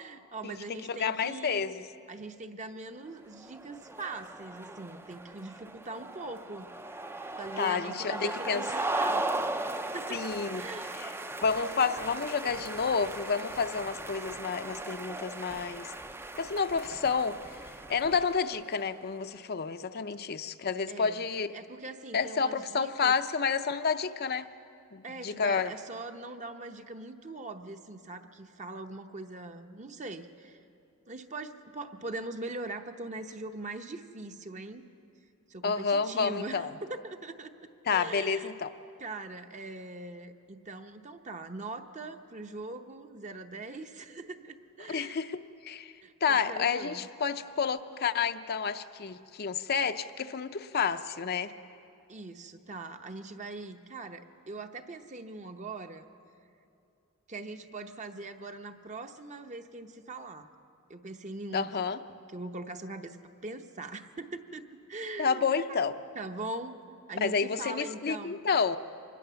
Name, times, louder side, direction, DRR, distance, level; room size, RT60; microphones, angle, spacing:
voice 1, 0.0-1.7 2.1-6.7 7.4-9.3 9.7-10.2 10.5-11.0 20.9-21.2 21.5-23.1 25.0-30.6 31.1-34.9 35.5-37.5 37.9-38.5 39.0-45.2 46.0-47.1 52.1-56.1 57.3-60.5 60.9-65.8 66.1-66.7 67.1-68.4, right 2 dB, 35° right, 7 dB, 0.9 m, -41 dB
voice 2, 0.9-1.8 7.6-8.7 10.1-10.7 10.9-11.1 11.4-15.9 16.4-17.6 17.9-21.5 22.1-24.5 24.9-25.7 35.6-36.7 37.9-38.7 44.9-45.9 46.2-51.5 61.5-62.0 65.2-65.9 67.2-68.8, left 5 dB, 45° left, 9 dB, 0.6 m, -30 dB
sound 1, 3.3-19.0, right 2 dB, 10° right, 0.5 m, -38 dB
25.0 x 20.5 x 6.9 m, 2.6 s
head